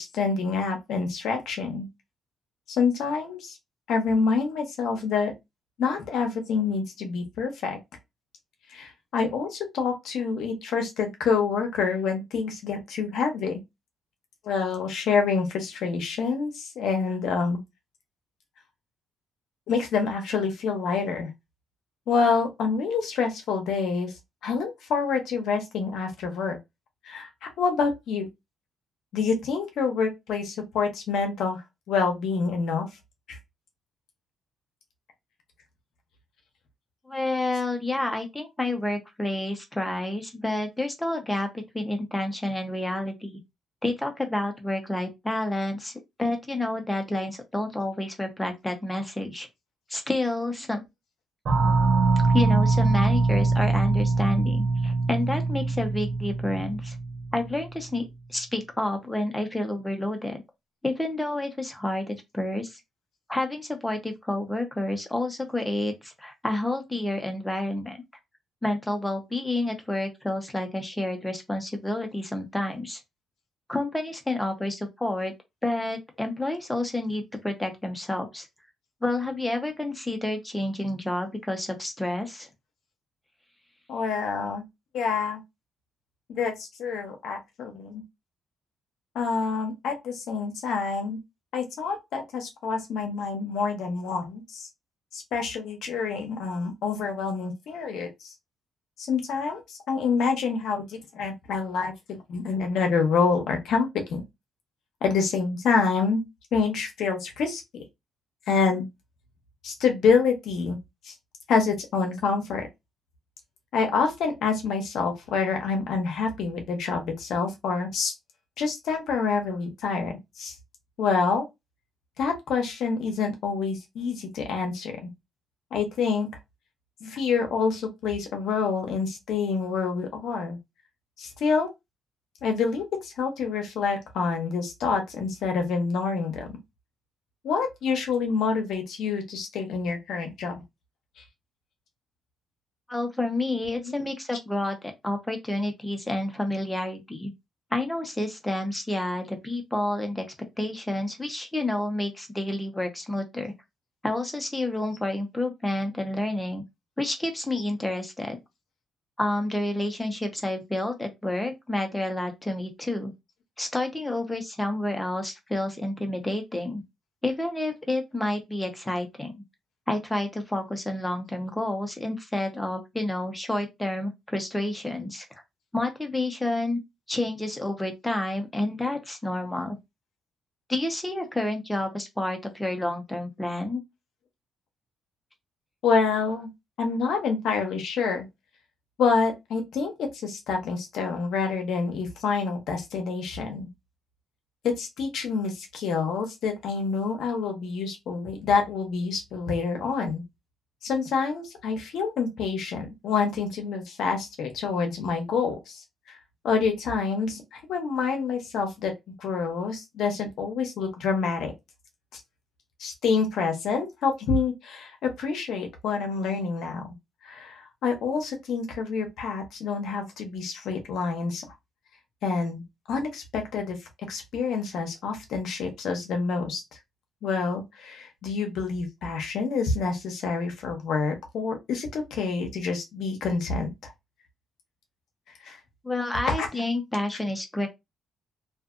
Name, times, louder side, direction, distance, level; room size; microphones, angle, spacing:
voice 1, 0.0-1.9 2.7-3.6 3.9-5.3 5.8-7.8 8.7-13.6 14.4-17.6 19.7-21.3 22.1-24.1 24.4-26.6 27.0-28.3 29.1-32.9 33.3-33.4 56.6-56.7 83.9-84.6 84.9-85.4 86.3-88.0 89.1-91.2 91.5-94.7 95.1-98.3 99.0-101.9 102.3-104.2 105.0-106.2 106.5-107.6 108.5-108.9 109.6-110.8 111.0-111.1 111.5-112.7 113.7-118.1 118.6-120.5 121.0-121.5 122.2-125.1 125.7-126.3 127.0-130.6 131.2-131.7 132.4-136.5 137.4-140.5 143.7-144.0 157.5-157.6 185.8-186.5 186.8-188.3 189.0-193.7 194.6-200.2 200.8-206.2 206.4-208.9 209.2-211.5 212.1-212.2 212.8-216.9 217.2-221.4 222.2-223.8 224.1-226.6 227.2-233.9 235.4-235.6 236.3-236.5, left 5 dB, 75° left, 0.7 m, -27 dB
voice 2, 37.1-43.4 43.8-45.9 46.2-49.5 49.9-50.8 52.2-57.0 57.3-60.4 60.8-62.8 63.3-68.0 68.6-73.0 73.7-75.3 75.6-78.5 79.0-82.5 142.9-147.3 147.7-150.2 150.6-153.5 154.0-156.6 157.0-158.4 159.2-163.1 163.6-166.8 167.2-169.3 169.9-175.3 175.7-176.8 177.1-179.8 180.7-183.8 235.8-237.7, left 1 dB, 10° left, 0.8 m, -29 dB
sound 1, 51.5-57.8, right 3 dB, 60° right, 0.7 m, -23 dB
2.5 x 2.4 x 2.4 m
cardioid pair, 90°, 0 cm